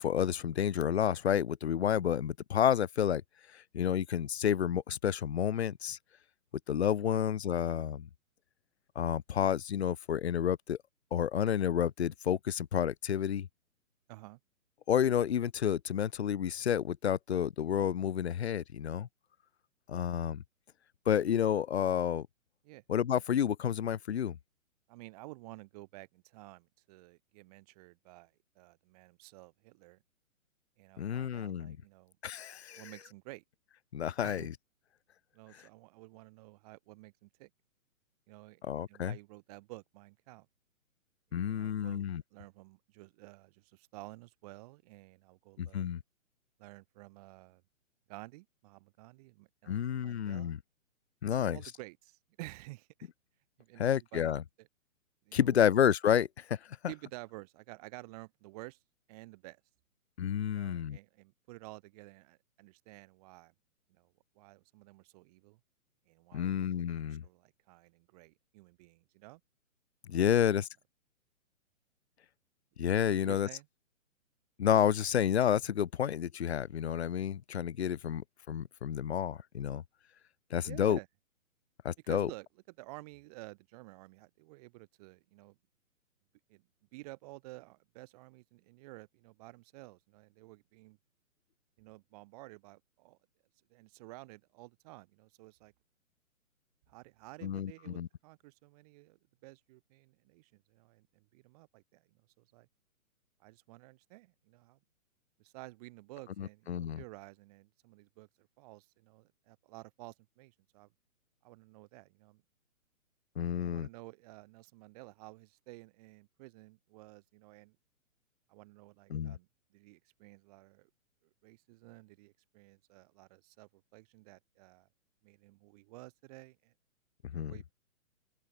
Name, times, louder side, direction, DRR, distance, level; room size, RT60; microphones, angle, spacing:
voice 1, 0.0-3.2 3.5-6.0 6.7-8.1 8.9-10.8 11.1-13.5 14.9-19.1 19.9-20.4 21.1-22.3 22.9-24.4 31.0-31.8 32.2-32.8 33.9-34.5 38.6-39.1 41.3-42.2 45.6-46.0 49.7-50.6 51.2-51.6 53.8-54.4 55.3-56.6 60.2-61.0 66.3-67.2 70.1-70.7 72.8-73.5 74.6-79.8 80.5-81.0 81.8-82.3 97.4-98.1 106.4-107.0 113.4-113.9 119.1-119.4 127.3-127.5, left 9 dB, 50° left, 0.9 m, -30 dB
voice 2, 14.1-14.4 22.6-22.8 24.9-30.0 30.8-32.2 32.8-33.4 34.2-34.5 35.3-37.5 38.3-40.5 41.3-42.0 42.3-45.9 46.6-47.6 48.1-50.6 51.3-53.1 53.6-54.7 55.3-55.7 56.9-58.8 59.1-59.6 60.5-63.5 63.9-65.6 66.1-69.4 70.1-70.5 73.1-73.7 80.6-81.1 82.0-85.6 86.5-86.6 86.9-91.0 91.8-93.2 93.7-95.7 96.9-102.7 103.4-104.8 105.4-110.9 111.4-112.4 113.5-117.8 118.5-120.9 121.4-124.9 125.2-126.7 127.5-127.7, right 22 dB, 30° right, 2.6 m, -52 dB
open air
figure-of-eight pair, 130°, 41 cm